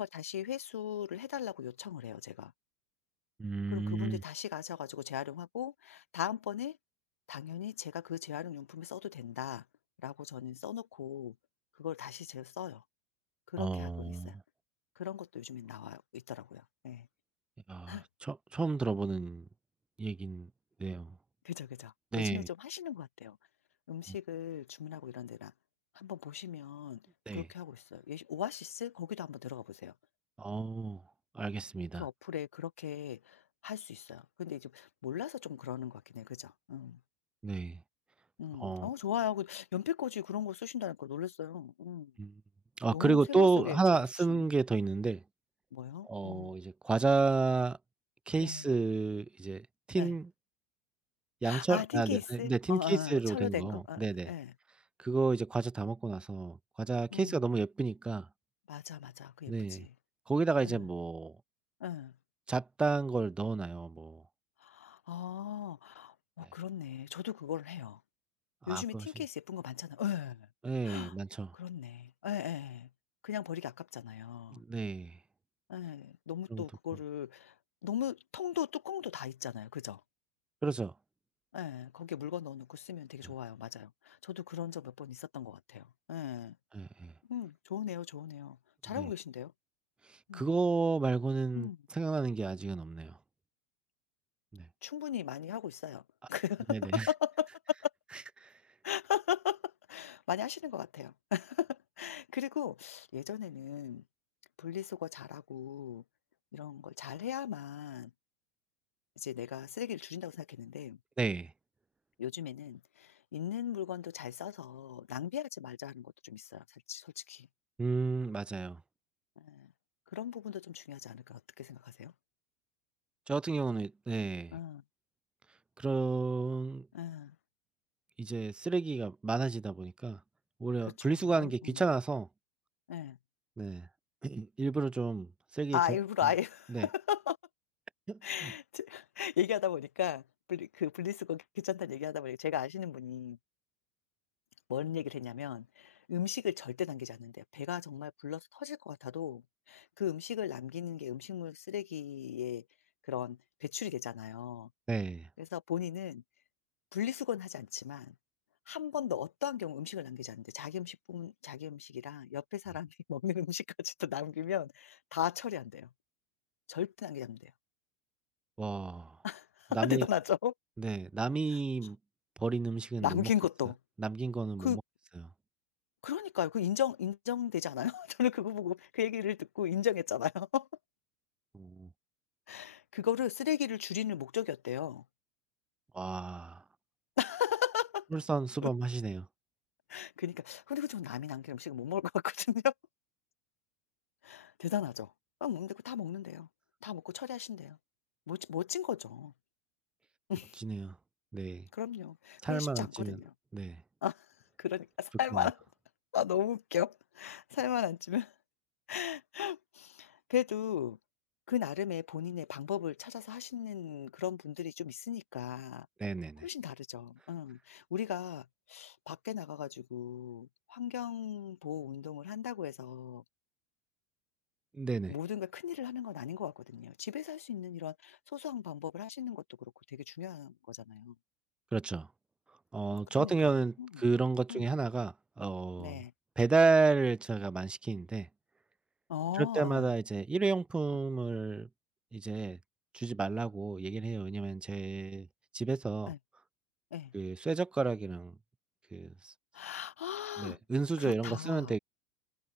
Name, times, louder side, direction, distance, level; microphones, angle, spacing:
voice 1, 0.0-2.5 3.7-6.8 7.3-9.6 10.0-11.3 11.8-12.8 13.5-14.3 15.0-17.1 17.9-18.0 21.4-23.4 23.9-25.5 26.0-27.0 27.3-29.9 31.9-37.0 38.4-42.1 42.9-44.0 44.3-44.5 45.7-46.5 48.4-48.6 50.0-50.1 51.4-54.5 57.1-57.4 58.7-59.9 60.6-60.8 61.8-62.1 64.6-68.0 68.7-70.5 70.8-71.1 71.5-72.9 73.2-74.6 75.7-77.5 77.8-80.0 81.5-85.8 86.1-86.6 87.3-88.6 88.8-89.5 90.3-90.5 91.6-91.8 94.8-96.0 96.3-97.5 97.8-97.9 98.8-99.6 99.9-104.0 104.6-106.0 106.5-108.1 109.2-111.0 112.2-117.5 119.4-119.7 120.1-122.1 124.5-124.8 126.9-127.4 131.0-131.8 132.9-133.2 135.7-137.4 138.2-140.2 140.5-143.4 144.7-149.4 149.7-152.6 153.1-154.7 155.4-156.2 156.9-158.1 158.7-165.9 166.7-167.5 169.2-170.5 173.0-173.8 174.6-174.8 176.0-180.7 182.5-185.0 187.2-188.1 188.6-188.7 189.9-192.7 194.2-195.1 195.4-196.5 196.8-197.8 198.3-199.3 200.3-200.6 201.7-203.3 204.0-204.3 204.6-205.6 206.1-208.3 208.9-211.0 211.5-215.9 216.4-223.2 225.1-231.1 233.2-233.5 233.8-234.0 234.5-234.7 235.8-236.1 239.1-239.9 246.1-246.2 246.9-247.1 249.5-250.6 251.0-251.7, left 10 dB, 80° left, 0.4 m, -37 dB
voice 2, 3.4-4.2 13.6-14.4 17.7-19.4 20.0-20.5 20.8-21.1 22.1-22.5 24.1-24.2 27.3-27.5 30.4-31.0 31.3-32.1 37.4-37.8 38.6-38.9 42.2-42.3 42.8-45.2 46.0-47.8 48.3-50.3 51.4-54.3 55.0-58.3 59.5-59.9 60.3-61.3 62.5-64.2 68.6-69.0 70.6-71.5 74.5-75.2 76.5-76.6 80.6-80.9 86.7-87.1 88.9-89.1 90.3-93.2 94.5-94.7 96.7-97.1 98.4-98.5 111.2-111.5 117.8-118.8 123.3-124.5 125.8-126.9 128.2-130.2 130.6-132.3 133.6-133.9 134.2-135.3 135.5-135.8 136.7-136.9 138.1-138.5 154.9-155.3 168.6-169.2 169.7-170.1 170.8-172.0 172.4-173.3 174.0-174.8 181.5-181.9 185.9-186.6 188.1-189.3 200.6-200.9 201.3-201.6 202.4-203.2 203.5-203.8 205.3-205.5 216.0-216.5 224.7-225.1 231.7-232.1 232.7-236.0 236.4-238.3 239.3-241.7 242.1-242.6 242.9-245.3 245.5-246.1 247.1-248.3 248.9-249.3 250.4-251.8, right 4 dB, 15° right, 0.6 m, -32 dB
hypercardioid pair, 85°, 7 cm